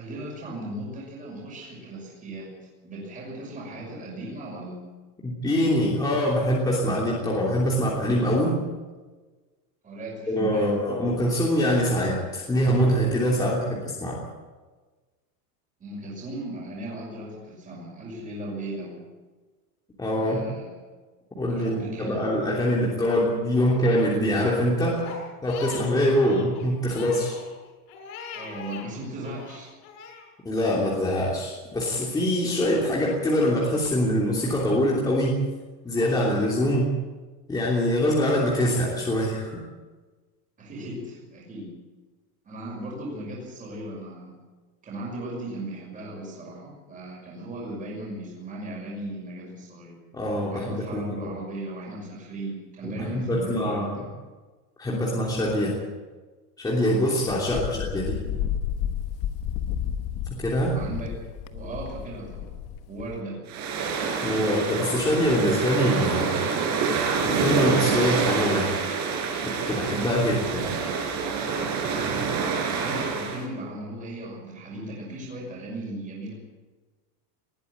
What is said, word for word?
خلينا نطلع من المود ده كده ونخش في الكلاسيكيات. بتحب تسمع الحاجات القديمة ولا؟ اديني اه بحب اسمع قديم طبعا، بحب اسمع عبد الحليم قوي. ولاية الحمام. وام كلثوم يعني ساعات ليها مودها كده، ساعات بحب اسمعها. أم كلثوم أغانيها لغاية دلوقتي بتتسمع، ألف ليلة وليلة و... اه آه... قول لي انت بقى أغاني. الاغاني اللي بتقعد دي يوم كامل دي، عارف انت تقعد تسمع فيها يوم ما بتخلصش. اه بس ما بتزهقش. لا ما تزهقش، بس في شوية حاجات كده لما تحس إن الموسيقى طولت قوي زيادة عن اللزوم، يعني غصب عنك بتزهق شوية. أكيد أكيد. أنا برضو الحاجات الصغيرة، أنا كان عندي والدي كان بيحبها أوي الصراحة، فكان هو اللي دايما بيسمعني أغاني نجاة الصغيرة. اه واحنا بحب بنتفرج أسمع بالعربية واحنا مسافرين كان دايما بحب يفضلها لي أسمع كده. بحب أسمع شادية. شادية بص بعشقها شادية دي، فاكرها؟ وعندك وآه فاكرها طبعا. وردة. و- بس شادية بالنسبة لي الكلمة المصرية الحالية كنت بحبها جدا. عارف الألبوم اللي عملوه هي وعبد الحليم ده كان فيه شوية أغاني جميلة.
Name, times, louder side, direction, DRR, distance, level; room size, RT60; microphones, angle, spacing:
voice 1, 0.0-2.5 2.8-4.8 9.8-10.8 15.8-19.0 20.2-20.8 21.5-22.2 28.3-29.7 40.6-41.7 42.4-44.4 44.8-50.0 50.5-53.9 57.5-57.8 60.7-61.1 61.5-62.5 62.9-63.4 72.8-76.3, right 1 dB, 15° right, -2 dB, 6.0 m, -37 dB
voice 2, 5.2-8.6 10.3-14.2 20.0-20.4 21.4-27.4 30.4-35.4 35.8-36.9 37.5-39.6 50.1-51.3 52.8-54.0 54.8-55.8 56.6-58.2 60.3-60.8 64.2-66.4 67.2-68.7 69.4-70.7, equal, 10° left, -4 dB, 3.1 m, -24 dB
Crying sobbing, 25.0-28.9 29.2-30.3, left 4 dB, 50° left, 6.5 m, -41 dB
Wind, 57.3-63.2, left 9 dB, 35° left, 1.2 m, -31 dB
sound 1, 63.5-73.4, right 5 dB, 40° right, 4.8 m, -27 dB
20.0 x 14.0 x 9.9 m, 1.3 s
supercardioid pair, 170°, 45 cm